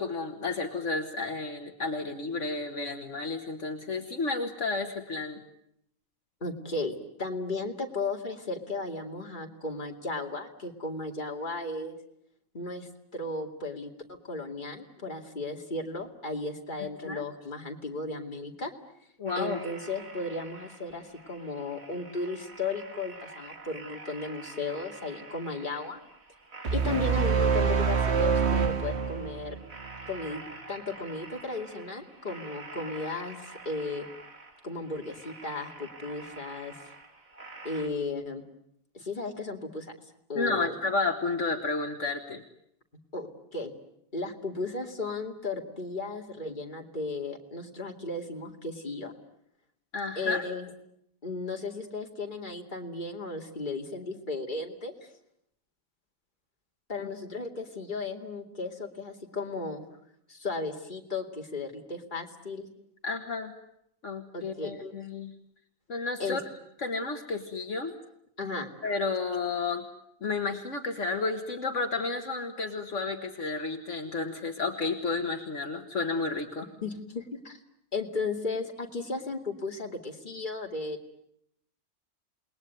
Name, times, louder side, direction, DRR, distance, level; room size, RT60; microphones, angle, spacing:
voice 1, 0.0-5.4 17.0-17.2 19.2-19.6 40.3-42.4 49.9-50.4 57.0-57.1 63.0-63.5 64.0-65.3 65.9-66.4 66.8-67.9 68.8-69.8 70.2-76.7, left 3 dB, 65° left, 5 dB, 1.9 m, -31 dB
voice 2, 6.4-6.9 7.2-12.0 12.5-18.7 19.4-26.0 26.7-29.6 30.1-30.4 30.7-34.1 34.6-36.7 37.6-38.4 38.9-39.9 40.3-40.8 43.1-43.7 44.1-49.1 50.2-50.7 51.2-55.1 56.9-59.8 60.3-62.7 64.3-64.9 66.2-66.4 68.4-68.7 76.8-77.6 77.9-81.0, left 3 dB, 35° left, 2 dB, 2.8 m, -35 dB
sound 1, 19.3-37.9, right 3 dB, 85° right, 3.3 m, -47 dB
sound 2, 26.6-30.0, right 6 dB, 55° right, 1.6 m, -26 dB
28.5 x 20.5 x 9.3 m, 0.75 s
omnidirectional pair, 1.4 m